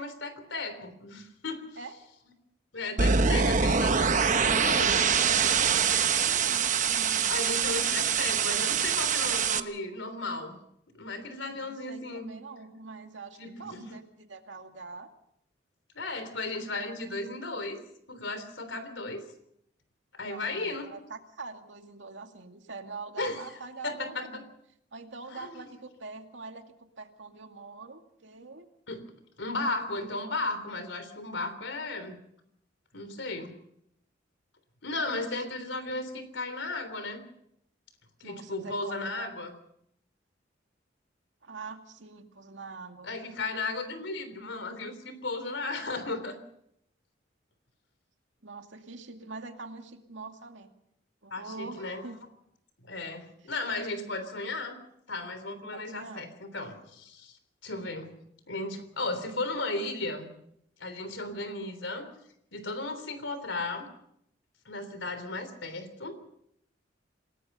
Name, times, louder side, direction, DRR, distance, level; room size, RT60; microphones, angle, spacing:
voice 1, 0.0-1.7 2.7-4.9 7.3-10.5 10.9-12.3 13.4-13.9 16.0-17.8 18.1-19.3 20.1-20.9 23.2-23.4 23.8-24.4 25.3-25.7 28.9-29.0 29.4-32.2 32.9-33.6 34.8-37.2 38.2-39.5 43.0-46.4 51.3-52.0 52.8-54.8 55.1-57.4 57.6-58.1 58.5-60.3 60.8-62.1 62.5-63.9 64.7-66.2, left 2 dB, 85° left, 11 dB, 3.5 m, -35 dB
sound 1, 3.0-9.6, right 6 dB, 45° right, 1.0 m, -24 dB
voice 2, 6.1-7.3 11.5-15.1 20.2-24.5 24.9-28.7 35.1-35.2 38.2-39.3 41.4-43.1 48.4-50.7 51.2-52.2 55.7-56.3, right 4 dB, 85° right, 4 dB, 2.4 m, -44 dB
27.5 x 18.0 x 5.5 m, 0.72 s
head